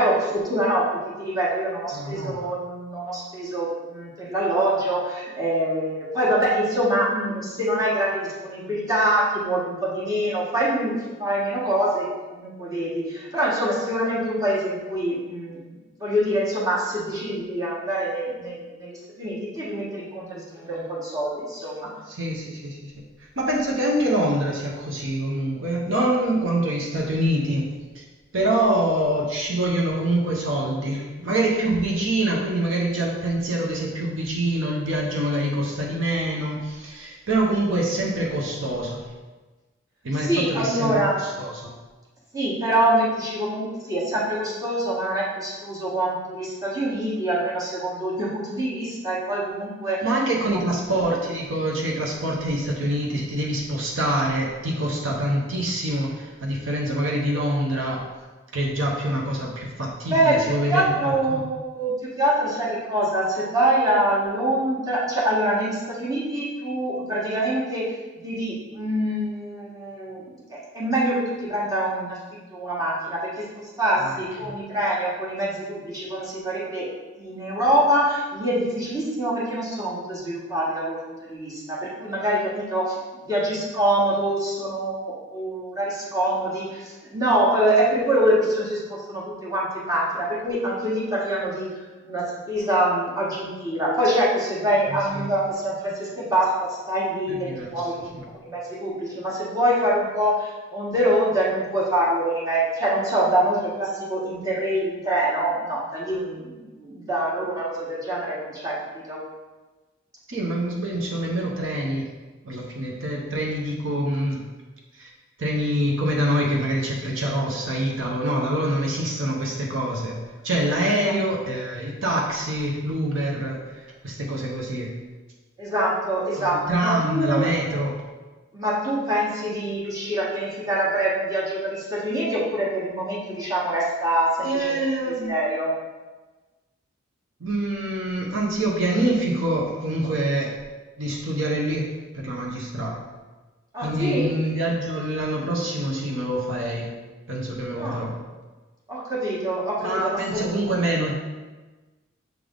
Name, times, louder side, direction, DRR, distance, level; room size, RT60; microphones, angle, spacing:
voice 1, 0.0-15.7 16.0-21.9 40.2-41.1 42.3-50.0 50.5-50.7 60.1-67.8 68.2-72.2 72.5-73.4 73.8-76.9 77.2-81.0 81.2-83.0 83.2-91.7 92.0-109.2 120.9-121.1 125.6-127.5 128.5-134.7 135.1-135.7 143.7-144.3 147.7-148.0 148.9-150.4, right 1 dB, 20° right, -6 dB, 1.5 m, -25 dB
voice 2, 1.9-2.4 22.1-22.9 23.2-28.0 28.3-39.1 40.0-41.7 50.0-58.0 58.5-61.4 74.0-74.1 74.4-74.5 94.9-95.3 97.3-97.7 110.3-112.1 112.4-114.4 114.9-115.1 115.4-120.2 120.4-124.9 126.4-127.9 134.4-135.3 137.4-140.5 141.0-141.9 142.1-143.0 143.8-146.9 147.3-148.1 149.8-151.1, right 1 dB, 75° right, -1 dB, 0.9 m, -25 dB
7.4 x 3.5 x 3.8 m, 1.2 s
head